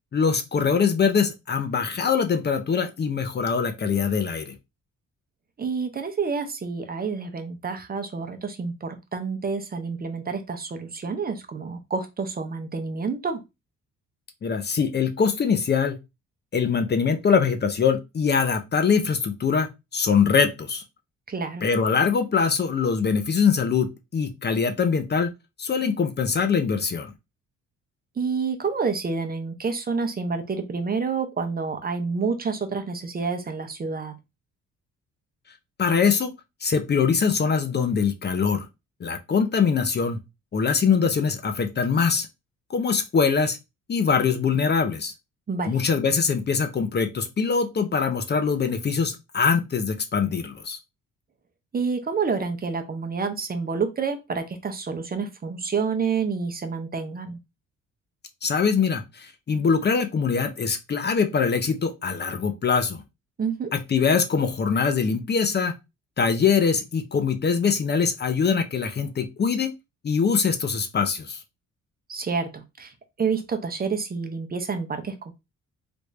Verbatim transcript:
Los corredores verdes han bajado la temperatura y mejorado la calidad del aire. ¿Y tenés idea si hay desventajas o retos importantes al implementar estas soluciones, como costos o mantenimiento? Mira, sí, el costo inicial, el mantenimiento de la vegetación y adaptar la infraestructura son retos, Claro. pero a largo plazo los beneficios en salud y calidad ambiental suelen compensar la inversión. ¿Y cómo deciden en qué zonas invertir primero cuando hay muchas otras necesidades en la ciudad? Para eso se priorizan zonas donde el calor, la contaminación o las inundaciones afectan más, como escuelas y barrios vulnerables. Vale. Muchas veces se empieza con proyectos piloto para mostrar los beneficios antes de expandirlos. ¿Y cómo logran que la comunidad se involucre para que estas soluciones funcionen y se mantengan? ¿Sabes? Mira, involucrar a la comunidad es clave para el éxito a largo plazo. Ujú. Actividades como jornadas de limpieza, talleres y comités vecinales ayudan a que la gente cuide y use estos espacios. Cierto. He visto talleres y limpieza en parques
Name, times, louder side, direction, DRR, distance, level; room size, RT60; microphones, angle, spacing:
voice 1, 0.1-4.6 14.4-16.0 16.5-20.8 21.6-23.9 24.1-25.3 25.6-27.1 35.8-36.3 36.6-38.7 39.0-40.2 40.5-42.3 42.7-43.6 43.9-45.1 45.7-50.8 58.4-63.0 63.7-65.7 66.2-69.7 70.0-71.4, left 6 dB, 35° left, 8 dB, 0.6 m, -23 dB
voice 2, 5.6-13.4 21.3-21.6 28.2-34.2 45.5-45.8 51.7-57.4 63.4-63.7 72.1-75.3, right 5 dB, 30° right, 7 dB, 0.7 m, -28 dB
3.4 x 2.5 x 3.2 m, 0.24 s
cardioid pair, 90°, 30 cm